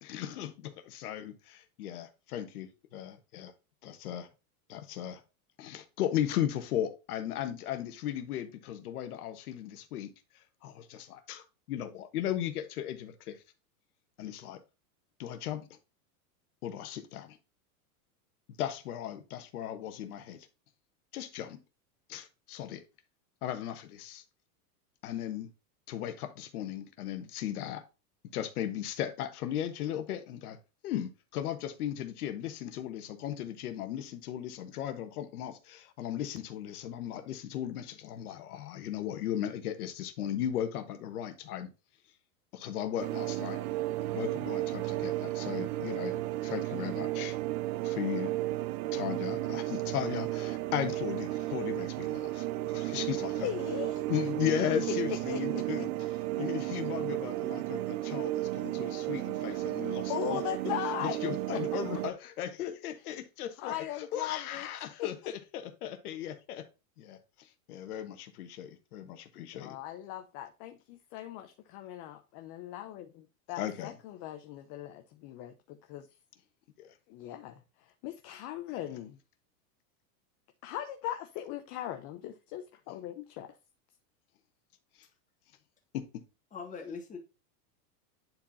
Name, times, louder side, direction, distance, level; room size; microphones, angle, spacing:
voice 1, 0.0-3.5 3.8-4.3 4.7-5.2 5.6-13.4 14.2-14.6 15.2-15.7 16.6-17.4 18.6-20.5 21.1-21.6 22.1-22.8 23.4-24.2 25.0-25.5 25.9-27.8 28.3-30.6 30.8-41.7 42.5-43.6 44.0-47.4 47.8-48.3 48.9-53.5 54.1-55.9 56.4-60.4 61.0-66.7 67.0-69.8 73.6-73.9 76.8-76.9 85.9-86.1, left 11 dB, 75° left, 1.4 m, -36 dB
sound 1, 43.0-62.1, right 16 dB, 40° right, 0.5 m, -33 dB
voice 2, 53.3-54.0 55.1-55.9 60.1-61.6 63.6-64.7 65.0-65.3 69.5-76.1 77.1-79.2 80.6-83.5, left 12 dB, 40° left, 0.8 m, -39 dB
voice 3, 86.5-87.2, left 5 dB, 15° left, 2.0 m, -41 dB
10.5 x 4.4 x 2.7 m
supercardioid pair, 140°, 46 cm